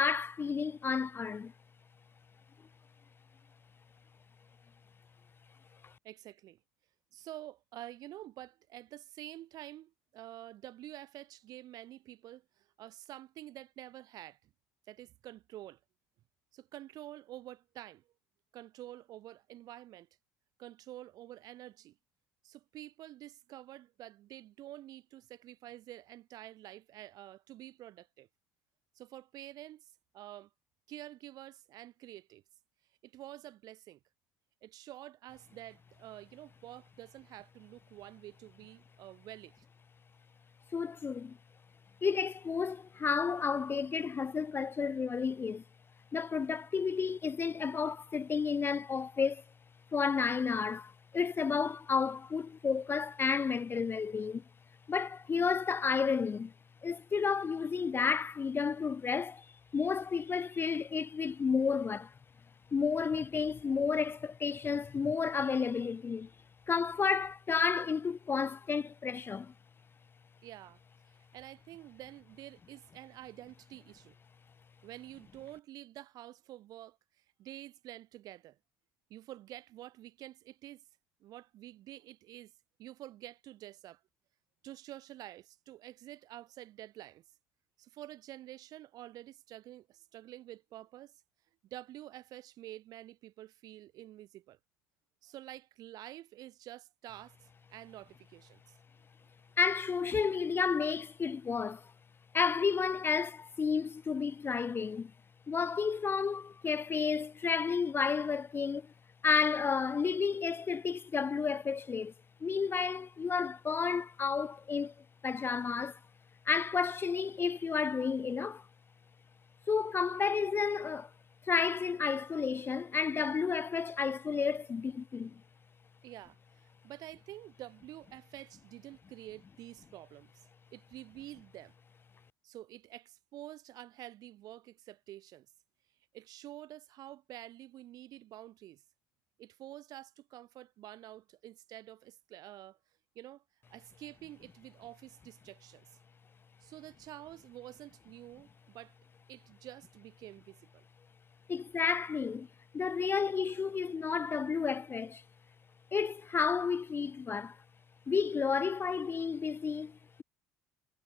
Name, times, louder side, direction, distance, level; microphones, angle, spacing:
voice 1, 0.0-1.5 40.7-41.4 42.0-45.6 46.1-49.4 49.9-54.4 54.9-56.5 56.8-59.5 59.7-62.1 62.7-66.3 66.7-69.5 99.6-101.9 102.3-105.1 105.5-108.9 109.2-112.1 112.4-114.9 115.2-116.0 116.5-118.7 119.7-121.1 121.4-125.4 151.5-152.5 152.7-155.2 155.9-157.6 158.1-160.2, left 5 dB, 30° left, 0.8 m, -31 dB
voice 2, 6.0-6.6 7.1-14.4 14.9-15.8 16.5-18.0 18.5-20.1 20.6-22.0 22.4-28.3 29.0-29.8 30.1-30.5 30.9-32.4 33.0-34.0 34.6-39.6 70.4-70.8 71.3-74.1 74.8-77.0 77.4-78.6 79.1-80.8 81.2-82.5 82.8-84.0 84.6-87.2 87.8-91.1 91.6-94.6 95.2-97.3 97.7-98.6 126.0-126.4 126.8-130.4 130.7-131.7 132.4-135.5 136.1-138.8 139.4-142.8 143.1-143.4 143.7-145.8 146.6-148.9 149.3-150.8, right 14 dB, 55° right, 3.0 m, -49 dB
hypercardioid pair, 60°, 8 cm